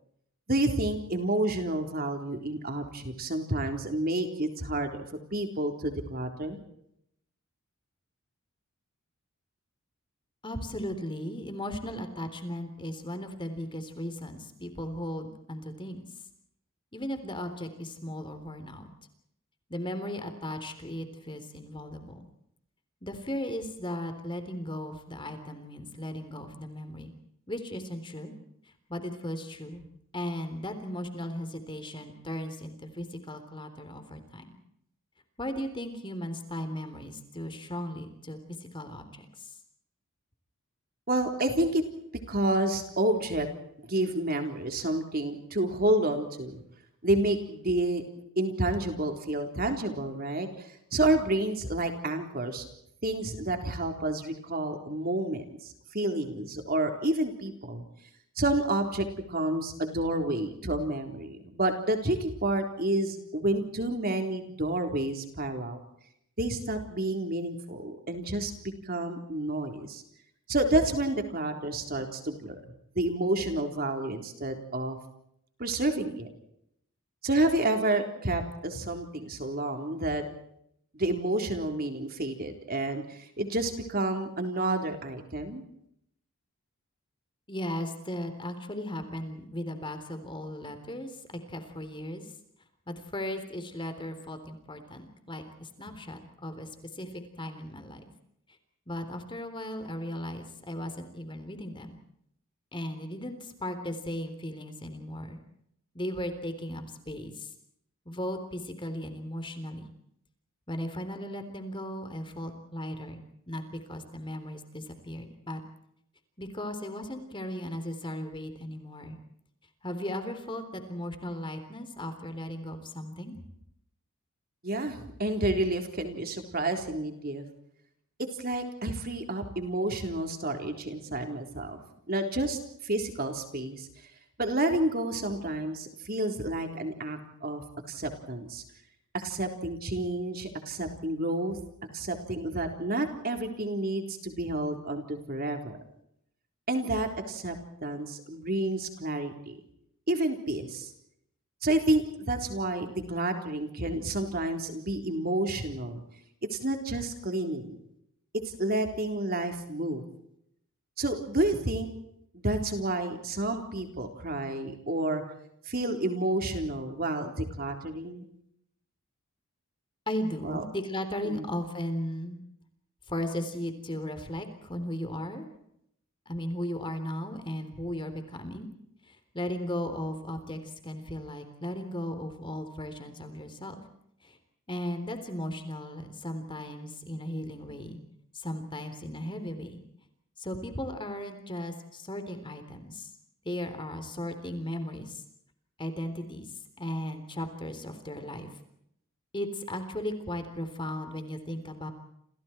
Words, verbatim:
Do you think emotional value in objects sometimes make it harder for people to declutter? Absolutely. Emotional attachment is one of the biggest reasons people hold onto things, even if the object is small or worn out. The memory attached to it feels invaluable. The fear is that letting go of the item means letting go of the memory, which isn't true, but it feels true. And that emotional hesitation turns into physical clutter over time. Why do you think humans tie memories too strongly to physical objects? Well, I think it because objects give memory something to hold on to. They make the intangible feel tangible, right? So our brains like anchors, things that help us recall moments, feelings, or even people. So an object becomes a doorway to a memory. But the tricky part is when too many doorways pile up, they stop being meaningful and just become noise. So that's when the clutter starts to blur the emotional value instead of preserving it. So, have you ever kept something so long that the emotional meaning faded and it just become another item? Yes, that actually happened with a box of old letters I kept for years. At first, each letter felt important, like a snapshot of a specific time in my life. But after a while, I realized I wasn't even reading them, and they didn't spark the same feelings anymore. They were taking up space, both physically and emotionally. When I finally let them go, I felt lighter, not because the memories disappeared, but because I wasn't carrying unnecessary weight anymore. Have you ever felt that emotional lightness after letting go of something? Yeah, and the relief can be surprisingly deep. It's like I free up emotional storage inside myself, not just physical space. But letting go sometimes feels like an act of acceptance. Accepting change, accepting growth, accepting that not everything needs to be held onto forever. And that acceptance brings clarity, even peace. So I think that's why decluttering can sometimes be emotional. It's not just cleaning, it's letting life move. So do you think that's why some people cry or feel emotional while decluttering? I do. Decluttering Mhm. often forces you to reflect on who you are. I mean, who you are now and who you're becoming. Letting go of objects can feel like letting go of old versions of yourself. And that's emotional, sometimes in a healing way, sometimes in a heavy way. So people aren't just sorting items, they are sorting memories, identities, and chapters of their life. It's actually quite profound when you think about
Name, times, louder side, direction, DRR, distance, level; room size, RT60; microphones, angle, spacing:
voice 1, 0.5-5.0 5.3-6.6 41.1-41.8 42.3-43.5 43.8-46.6 47.0-48.0 48.4-52.6 53.0-57.8 58.4-65.8 66.4-68.5 68.9-70.0 70.5-75.0 75.6-76.3 77.2-80.2 80.9-85.6 95.9-96.0 124.6-127.4 128.2-131.8 132.1-133.9 134.4-138.6 139.1-141.6 141.9-145.8 146.7-147.6 147.8-149.5 150.1-150.9 151.6-156.0 156.5-157.8 158.3-160.0 161.0-161.9 162.3-165.2 165.7-168.3 170.4-170.6 171.2-171.4, right 1 dB, 45° right, 5 dB, 3.9 m, -30 dB
voice 2, 10.4-16.0 16.9-18.9 19.7-22.2 23.0-27.1 27.5-28.3 28.7-29.8 30.1-34.4 35.4-38.4 38.7-39.5 87.5-92.3 92.9-98.0 98.9-102.0 102.7-105.4 105.9-107.5 108.1-109.9 110.7-115.6 116.4-119.2 119.8-123.3 170.1-172.4 173.1-175.5 176.3-178.7 179.0-183.8 184.2-184.4 184.7-188.0 188.3-189.8 190.4-193.1 193.4-195.2 195.8-196.5 196.8-198.6 199.3-201.9, left 1 dB, 20° left, 8 dB, 3.7 m, -36 dB
29.5 x 28.5 x 4.6 m, 0.74 s
head